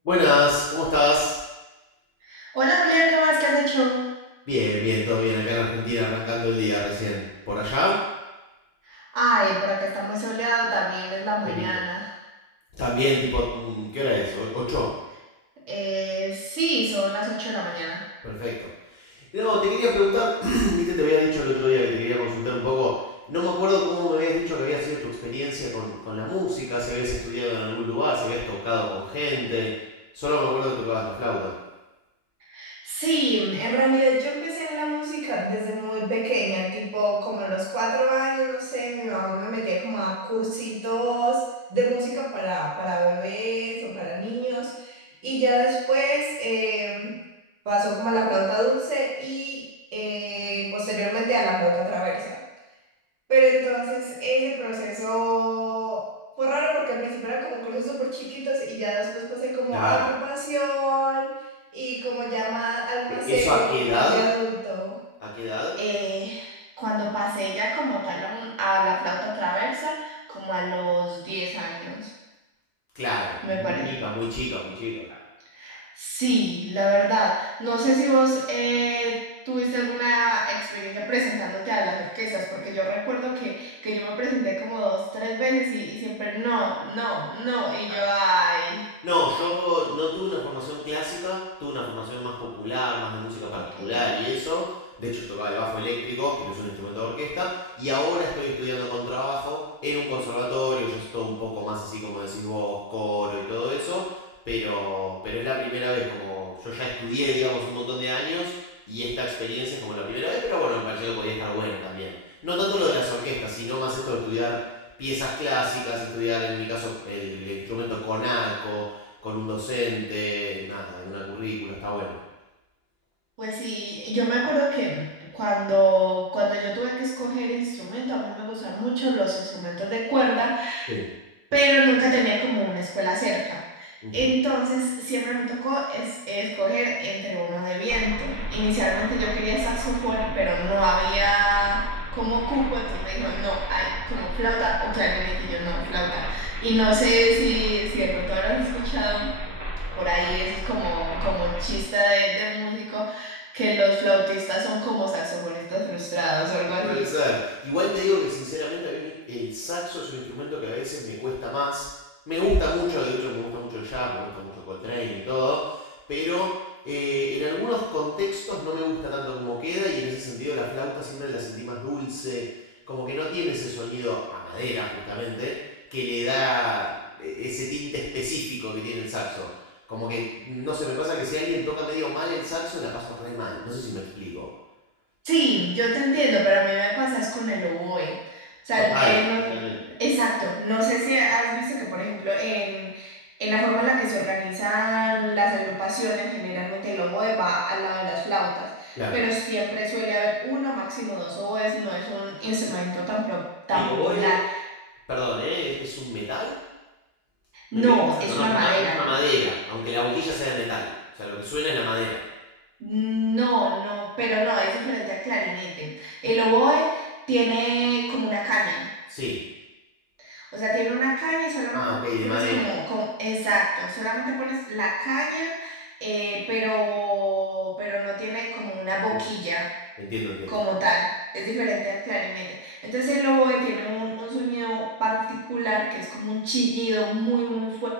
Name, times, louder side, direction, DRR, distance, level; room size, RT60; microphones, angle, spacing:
voice 1, 0.0-1.3 4.5-8.0 11.4-11.8 12.7-14.9 18.2-29.7 30.1-31.5 59.7-60.1 63.1-64.2 65.2-65.8 73.0-75.1 75.6-75.9 87.9-88.1 88.6-88.7 89.0-108.5 108.9-114.7 115.0-122.1 130.9-131.0 134.0-134.3 156.7-161.9 162.3-166.6 166.8-172.5 172.9-175.6 175.9-179.5 179.9-184.5 188.8-189.2 189.5-189.8 199.0-199.2 203.7-204.4 205.1-206.6 207.7-210.9 211.1-212.2 219.1-219.4 221.7-222.7 229.1-229.2 230.0-230.6, left 2 dB, 60° left, -5 dB, 0.6 m, -27 dB
voice 2, 2.3-4.0 8.9-12.2 15.7-18.0 32.5-41.4 41.7-47.2 47.7-49.6 49.9-52.4 53.3-56.0 56.4-61.3 61.7-65.0 65.8-72.1 73.4-74.0 75.1-75.2 75.6-88.9 93.5-94.0 123.4-131.0 131.5-141.8 142.1-149.3 150.0-157.0 185.2-204.4 207.5-209.0 212.8-218.9 220.2-229.7 230.5-231.1 231.3-237.9, right 1 dB, 85° right, -3 dB, 1.0 m, -25 dB
sound 1, 137.9-151.8, equal, 50° right, 0.4 m, -32 dB
2.4 x 2.1 x 2.7 m, 1.0 s
omnidirectional pair, 1.2 m